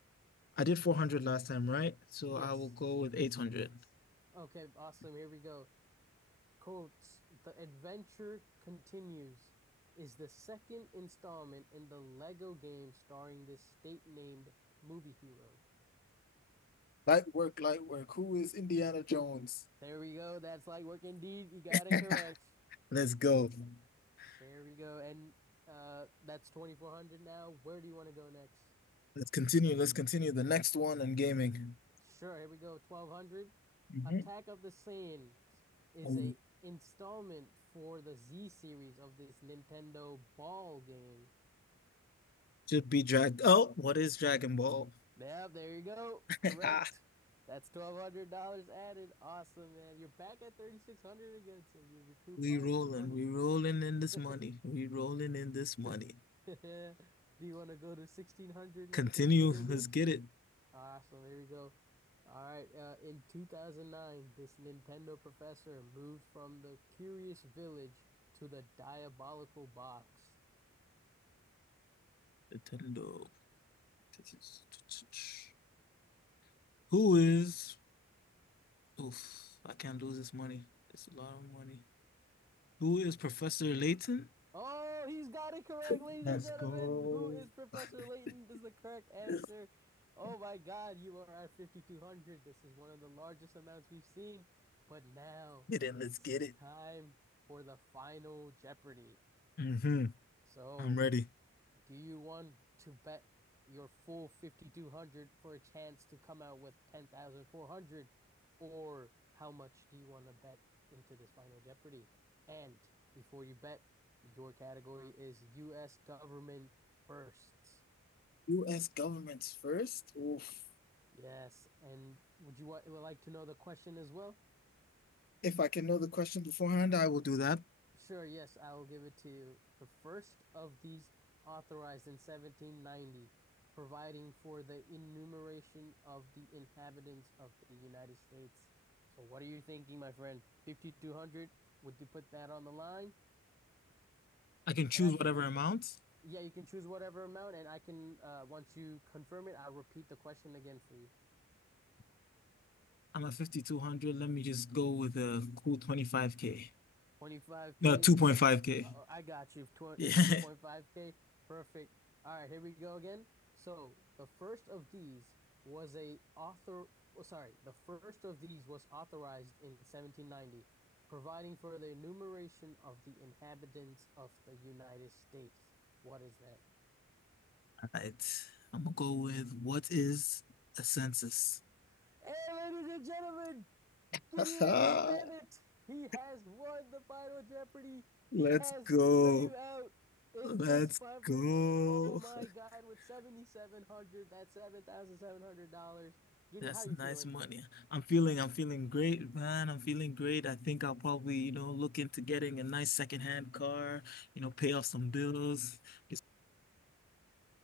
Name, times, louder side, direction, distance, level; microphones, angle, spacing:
voice 1, 0.6-3.7 17.1-19.5 21.7-22.2 22.9-23.8 24.2-24.4 29.2-31.7 33.9-34.3 36.0-36.3 42.7-44.9 46.4-46.9 52.4-56.0 58.9-60.3 72.5-73.2 74.4-74.6 74.9-75.5 76.9-77.7 79.0-80.6 81.1-81.8 82.8-84.3 85.9-86.0 86.3-87.4 87.7-87.8 89.3-89.5 95.7-96.5 99.6-100.1 100.8-101.2 118.5-120.5 125.4-127.6 144.7-145.9 153.1-156.7 157.8-158.9 160.0-160.4 177.8-178.5 178.7-180.4 180.8-181.6 184.4-185.2 188.3-188.6 188.9-189.5 190.4-190.9 191.2-192.5 196.6-206.2, left 4 dB, 40° left, 0.4 m, -33 dB
voice 2, 2.3-2.7 4.3-5.7 6.6-9.5 10.0-14.5 14.8-15.6 19.8-22.3 24.2-25.3 25.7-28.7 32.0-33.5 34.0-35.4 35.9-41.3 45.2-46.2 46.5-47.0 47.5-53.2 54.1-54.4 55.8-56.0 56.5-57.1 57.4-59.9 60.7-61.7 62.3-68.0 68.4-70.3 84.5-89.7 90.2-94.5 94.9-95.7 96.0-96.1 96.6-97.1 97.5-99.2 100.5-101.0 101.9-103.2 103.7-108.1 108.6-110.6 110.9-112.1 112.5-112.8 113.1-113.8 114.2-116.7 117.1-117.8 121.1-124.4 128.0-129.6 130.0-131.1 131.4-133.3 133.8-138.5 139.2-141.5 141.8-143.1 144.9-145.4 146.2-151.1 157.2-158.4 158.8-161.1 161.5-161.9 162.2-163.3 163.6-165.3 165.6-166.9 167.1-170.6 171.1-175.5 176.0-176.6 182.2-183.7 184.1-185.6 185.9-188.0 188.3-188.9 189.2-189.9 190.3-191.5 191.9-196.1 196.5-197.3, right 1 dB, 15° right, 6.0 m, -51 dB
head